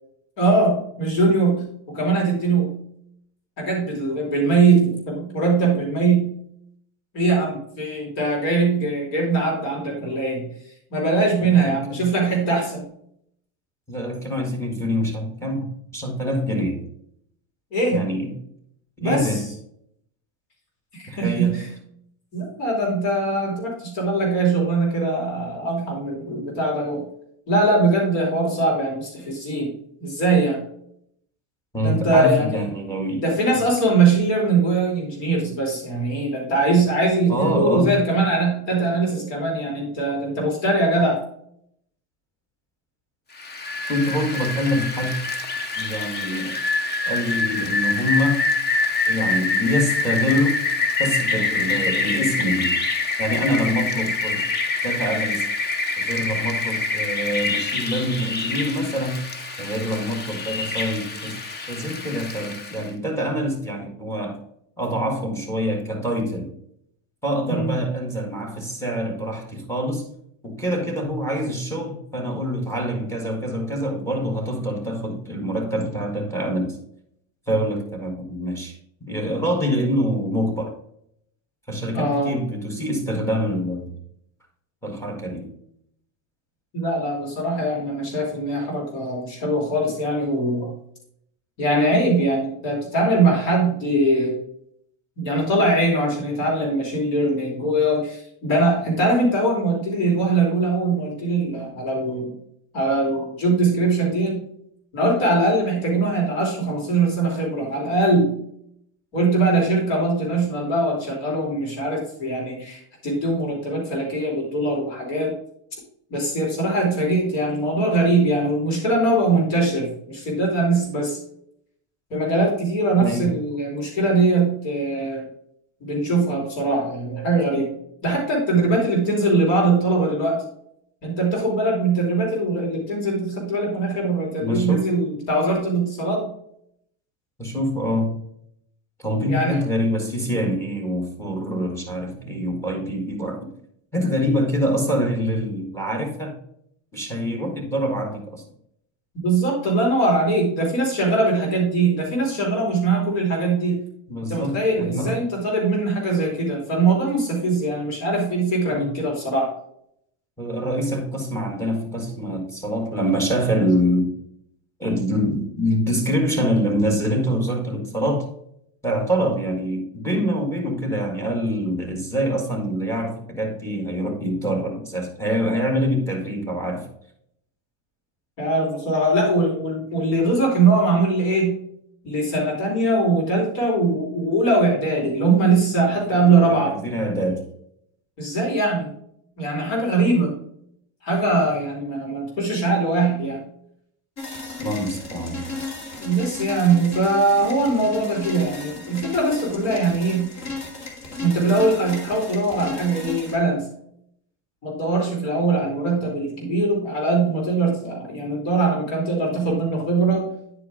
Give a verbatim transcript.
اه مش جونيور، وكمان هتديله حاجات بال- بالميت، مرتب بالميت. ايه يا عم، في انت جايب جايبنا عبد عندك ولا ايه؟ ما بلاش منها يا عم، شوف لك حته احسن. لا ده كانوا عايزين يدوني مش عارف كام، عشرة آلاف جنيه. ايه يعني ايه ده؟ بس؟ تخيل. لا ده انت تروح تشتغل لك اي شغلانه كده ارحم من البتاع ده هو. لا لا بجد حوار صعب يعني، مستفزين. ازاي يعني؟ ده يعني انت انت عارف يعني، يعني لو ده في ناس اصلا ماشين ليرنينج انجينيرز بس، يعني ايه ده؟ انت عايز عايز الاثنين اه دول اه وزائد كمان داتا اناليسيس كمان، يعني انت ده انت مفتري يا جدع. كنت برضه بكلم حد يعني قال لي إن هما يعني بيستغلوا بس في ال- الاسم دي. يعني أنا لما أطلب داتا أناليست غير لما أطلب ماشين ليرنينج انجينير مثلا، غير لما أطلب داتا ساينتست غير كده. ف- يعني الداتا أناليست يعني هو أضعفهم شوية كتايتل، فأقدر مم. بقى أنزل معاه في السعر براحتي خالص. وكده كده هو عايز الشغل، فأنا أقول له اتعلم كذا وكذا وكذا، وبرضه هتفضل تاخد المرتب بتاع الداتا أناليست. فيقول لك تمام ماشي، راضي لأنه مجبر. فالشركات كتير اه بتسيء استخدام ال- الحركة دي. لا لا بصراحه يعني انا شايف ان هي حركه مش حلوه خالص يعني، و يعني عيب يعني، انت بتتعامل مع حد يعني طالع عينه عشان يتعلم ماشين ليرنينج و ده انا، انت عارف انت اول ما قلت لي الوهله الاولى، اول ما قلت لي ال- على ال على الجوب ديسكريبشن دي، انا قلت على الاقل محتاجين واحد عشر خمستاشر سنه خبره على الاقل. قلت بقى ده شركه مالتي ناشونال بقى وهتشغلهم مش عارف يعني، هتديهم مرتبات فلكيه بالدولار وحاجات. بس بصراحه اتفاجئت يعني، الموضوع غريب يعني، والمشكله ان هو بقى منتشر مش في الداتا اناليست بس، في مجالات كتيره نفس أيوة. المشكله ديت. آه، بنشوفها بصراحة يعني حاجة غريبة. ده حتى التدريبات اللي بتنزل لبعض الطلبة دلوقتي، انت بتاخد بالك من التدريبات اللي بتنزل دي؟ خدت بالك من اخر تدريب بشوف نزل بتاع وزارة الاتصالات؟ بشوف اه طالبين حاجات يعني غريبة، سي سي ان اي وفور مش عارف ايه واي بي بي، حاجات غريبة كده أصلا اللي اللي عارفها مش هيروح يتدرب عندك أصلا. بالظبط، الله ينور عليك، ده في ناس شغالة بالحاجات دي، ده في ناس شغالة ومش معاها كل الحاجات دي. انت بالظبط متخيل ازاي احنا. انت طالب مني حاجة زي كده؟ فالموضوع مستفز يعني، مش عارف ايه الفكرة من كده بصراحة. رئيس القسم عندنا في قسم اتصالات لما شاف الديسكريبشن اللي منزلته وزارة الاتصالات اعترض، يعني بيننا وبينه كده، يعني قال ازاي اصلا اللي يعرف الحاجات دي هيروح يتدرب اساسا، هي- هيعمل ايه بالتدريب لو عارف. مش عارف بصراحة، لا وال- وال- واللي يغيظك ان هو معمول لايه؟ لسنة تانية وتالتة و- وأولى وإعدادي اللي هم لسه حتى قبل رابعة. عايزين اعداد. إزاي يعني؟ يعني حاجة غريبة، حاجة يعني ما, ما تخشش عقل واحد يعني. الله المستعان. بس يعني فهو الموضوع ده كده يعني، الفكرة بس كلها يعني إيه؟ أنت في الأول تحاول تدور على حاجة إيه بالانس، ما تدورش في الأول على المرتب الكبير، على قد ما تقدر ت- يعني تدور على مكان تقدر تاخد منه خبرة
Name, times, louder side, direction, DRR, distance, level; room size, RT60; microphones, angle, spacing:
voice 1, 0.4-2.8 3.6-6.3 7.1-10.5 10.9-12.9 17.7-18.1 19.0-19.5 20.9-21.7 22.3-27.0 27.5-29.7 30.0-30.6 31.8-32.7 33.2-41.2 67.5-67.7 81.9-82.4 86.7-90.7 91.6-94.4 95.2-102.3 102.7-104.4 104.9-108.4 109.1-115.3 116.1-121.2 122.1-125.3 125.8-127.7 128.0-130.4 131.0-136.3 139.3-139.6 149.2-153.9 154.3-159.5 178.4-181.6 182.0-186.8 188.2-188.9 189.4-190.3 191.0-193.4 196.0-200.3 201.2-203.7 204.6-210.3, right 2 dB, 65° left, -1 dB, 2.9 m, -21 dB
voice 2, 11.6-12.0 13.9-16.8 17.9-18.3 19.0-19.5 21.1-21.6 31.7-33.2 33.5-33.6 37.3-37.9 43.9-45.4 45.8-46.6 47.1-48.5 49.1-50.6 51.0-52.7 53.2-54.4 54.8-55.5 56.0-59.2 59.6-61.4 61.7-64.4 64.8-66.5 67.2-70.0 70.4-76.8 77.5-80.7 81.7-84.0 84.8-85.5 123.0-123.3 134.4-134.9 137.4-138.2 139.0-143.5 143.9-146.4 146.9-148.4 154.1-155.2 158.7-158.9 160.4-164.1 164.8-168.3 168.8-176.9 186.1-187.5 194.6-195.5, equal, 5° left, 3 dB, 1.8 m, -25 dB
Rain, 43.4-62.9, left 3 dB, 25° left, 0.8 m, -25 dB
sound 1, 194.2-203.4, left 3 dB, 40° left, 2.3 m, -34 dB
9.7 x 4.6 x 3.6 m, 0.70 s
supercardioid pair, 130°, 42 cm